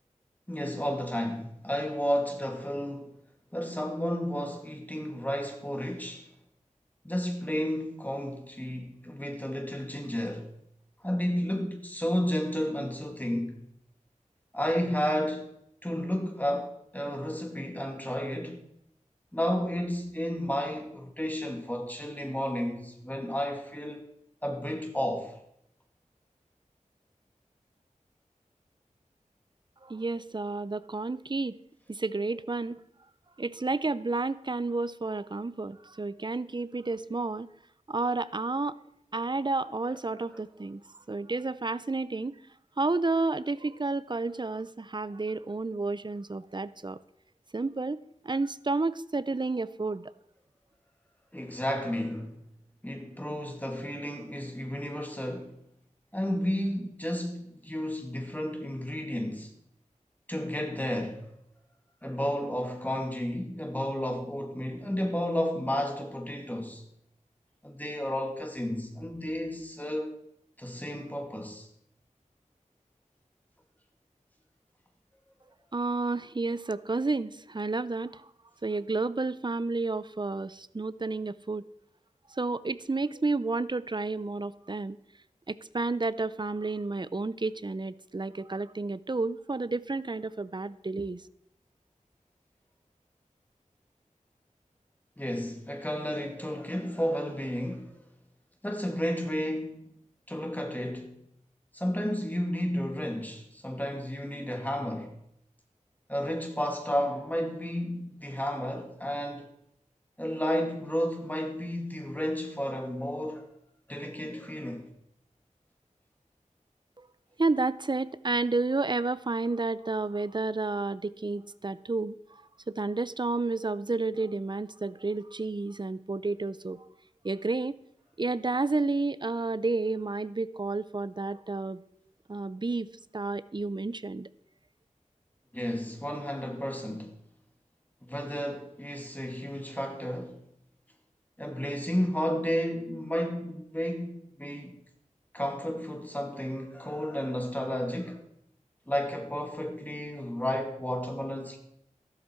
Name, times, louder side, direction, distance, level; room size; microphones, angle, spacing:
voice 1, 0.5-3.1 3.5-6.3 7.0-10.5 11.0-13.6 14.5-15.5 15.8-18.6 19.3-24.1 24.4-25.4 40.1-40.2 51.3-52.4 52.8-55.6 56.1-59.5 60.3-61.4 62.0-66.8 67.6-70.2 70.6-71.7 95.2-98.0 98.6-99.9 100.3-101.2 101.7-105.2 106.1-109.5 110.2-113.5 113.9-114.9 135.5-137.1 138.1-140.4 141.4-144.8 145.3-148.2 148.9-151.6, equal, 10° left, 2.2 m, -32 dB
voice 2, 29.8-31.6 31.9-32.8 33.4-37.5 37.9-38.8 39.1-40.8 41.1-42.4 42.8-47.0 47.5-48.0 48.2-50.1 75.7-78.3 78.6-81.7 82.3-85.0 85.5-91.2 117.0-117.1 117.4-126.9 127.2-127.8 128.2-131.8 132.3-134.3, right 3 dB, 35° right, 0.5 m, -31 dB
14.0 x 12.5 x 4.5 m
wide cardioid pair, 70°, 13 cm